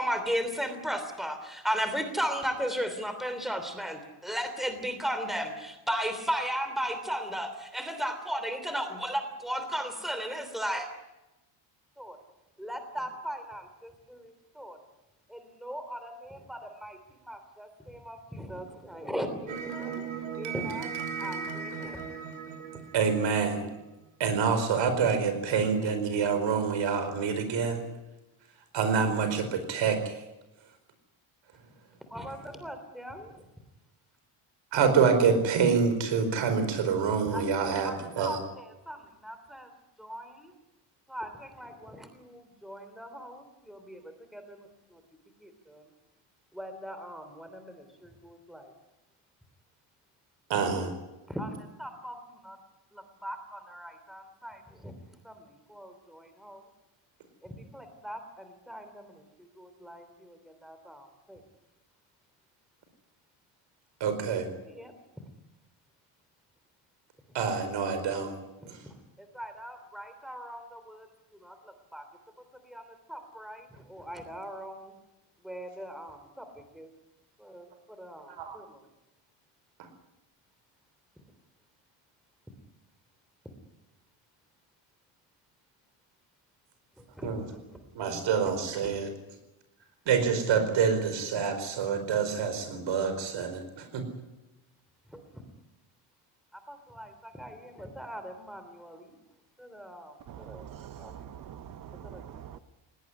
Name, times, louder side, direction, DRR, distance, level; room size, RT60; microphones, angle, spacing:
voice 1, 0.0-10.9 12.0-12.2 12.6-14.2 14.6-14.8 15.3-17.0 17.3-20.0 20.4-22.0 32.1-33.3 37.3-37.9 38.2-38.4 38.9-39.0 39.2-39.7 40.0-40.5 41.1-44.0 44.3-44.6 45.4-45.8 46.5-48.7 51.3-52.2 52.4-52.6 53.2-54.9 55.2-55.3 55.7-56.6 57.7-58.2 58.7-59.1 59.6-60.4 60.6-61.4 64.7-64.9 69.3-71.1 71.4-71.5 71.9-72.0 72.7-72.8 73.1-73.6 73.9-74.9 75.4-76.5 76.7-76.9 77.4-77.6 78.0-78.6 87.2-87.6 95.1-95.2 96.7-97.1 97.3-99.0 99.6-100.6 101.0-101.1 102.1-102.2, equal, ahead, 8 dB, 3.1 m, -36 dB
sound 1, 19.5-23.8, right 6 dB, 85° right, 3.5 m, -37 dB
voice 2, 22.9-23.7 24.2-27.8 28.7-30.1 34.7-38.4 50.5-50.9 64.0-64.5 67.3-68.4 68.7-68.8 78.4-78.6 87.2-87.5 87.9-89.1 90.0-94.0, right 6 dB, 60° right, 8 dB, 4.9 m, -27 dB
voice 3, 100.3-102.6, right 9 dB, 40° right, 12 dB, 0.8 m, -44 dB
20.5 x 18.5 x 10.0 m, 0.99 s
cardioid pair, 165°, 50 cm